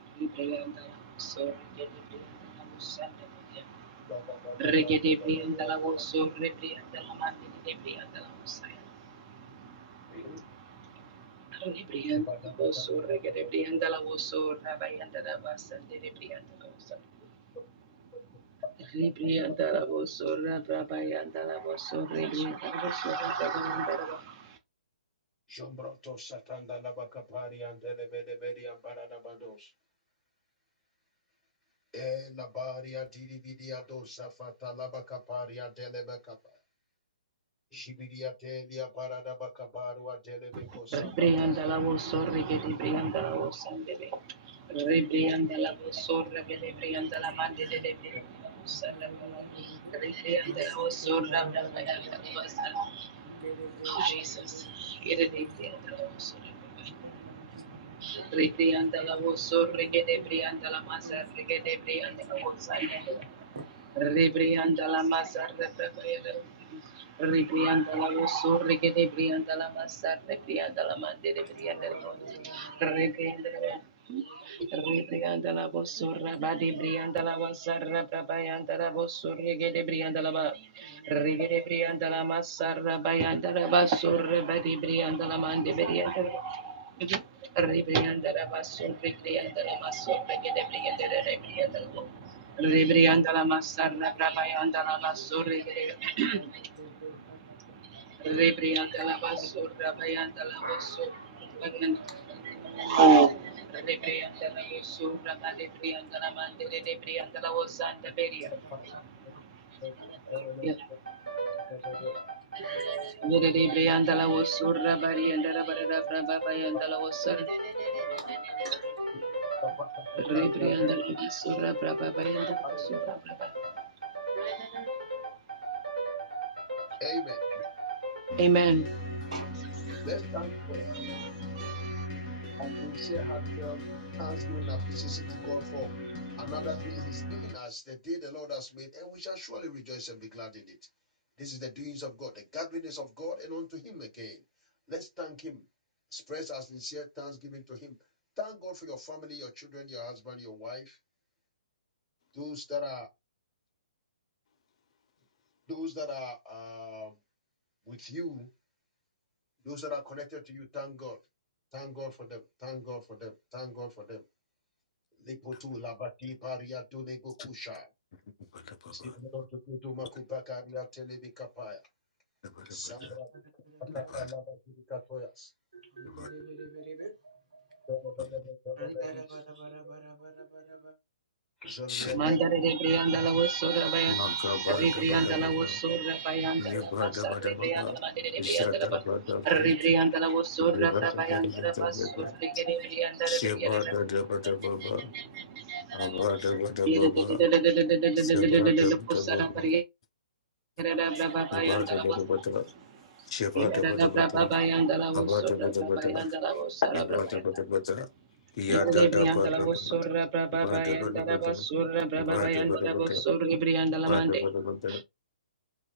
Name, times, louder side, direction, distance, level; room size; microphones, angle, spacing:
voice 1, 0.0-4.1 4.6-10.2 10.8-12.2 12.6-17.0 18.9-24.6 40.5-40.6 40.9-53.4 53.8-54.3 54.7-57.1 57.6-62.8 64.0-71.3 71.6-72.1 72.5-96.4 97.7-100.6 101.0-101.1 101.4-102.0 102.5-108.5 109.5-109.8 110.6-110.7 112.6-118.2 120.3-122.6 122.9-123.5 124.3-124.9 128.4-128.9 129.9-130.0 131.1-131.3 131.6-132.1 132.5-132.6 182.1-189.0 189.4-193.9 194.8-196.2 196.9-199.8 200.8-202.2 203.2-203.3 203.6-207.0 208.7-214.5 214.9-215.0, right 5 dB, 30° right, 0.5 m, -29 dB
voice 2, 4.1-6.0 10.1-10.4 12.2-13.9 19.0-19.1 19.9-20.0 25.5-29.7 31.9-36.4 37.7-41.6 42.9-43.0 48.1-48.2 70.7-70.8 74.6-74.7 81.4-81.5 93.1-93.2 108.7-108.8 109.8-109.9 110.3-110.7 111.7-112.1 113.8-113.9 115.2-115.3 119.6-120.9 122.6-123.2 127.0-127.4 130.0-130.8 132.6-133.8 134.1-140.8 141.4-144.4 144.9-145.6 146.1-148.0 148.4-151.0 152.3-153.1 155.7-157.2 157.8-158.5 159.6-161.2 161.7-164.2 165.2-167.9 168.9-171.8 172.7-173.3 173.9-175.5 177.9-179.2 181.6-182.4, left 3 dB, 5° left, 1.5 m, -39 dB
voice 3, 46.2-47.9 48.6-50.2 50.4-52.4 53.2-55.8 56.8-58.4 58.8-60.4 61.0-61.3 61.6-62.4 62.7-63.3 63.5-64.4 67.5-68.0 68.3-68.7 70.4-70.5 71.4-73.0 74.1-74.6 75.9-76.2 76.8-77.2 78.8-79.0 79.4-79.5 80.8-81.3 81.9-82.0 88.5-88.6 88.9-89.0 90.8-91.2 91.5-91.8 92.7-92.8 93.8-94.1 94.3-94.4 95.1-95.5 96.0-97.8 98.2-98.5 98.9-99.5 99.9-100.0 100.6-102.3 104.7-105.7 106.7-107.3 108.2-109.0 109.3-109.4 110.0-110.5 111.7-111.8 112.6-113.2 117.9-119.4 128.6-130.0 130.7-131.2 131.6-131.7 173.0-174.1 175.7-177.9 178.8-181.0, right 3 dB, 60° right, 1.0 m, -45 dB
sound 1, 111.0-128.5, right 3 dB, 80° right, 1.0 m, -35 dB
sound 2, 128.3-137.5, equal, 20° left, 0.8 m, -37 dB
voice 4, 168.5-168.9 172.4-173.1 174.1-174.3 176.1-176.3 181.9-182.2 184.1-185.8 186.6-188.0 188.4-189.7 190.6-192.3 193.3-195.1 195.9-197.4 198.3-199.7 201.5-202.7 203.3-204.5 205.1-206.3 206.9-208.1 208.6-209.9 210.6-211.6 212.2-213.2 214.0-215.0, left 6 dB, 45° left, 0.5 m, -31 dB
2.6 x 2.1 x 2.4 m
figure-of-eight pair, 125°, 4 cm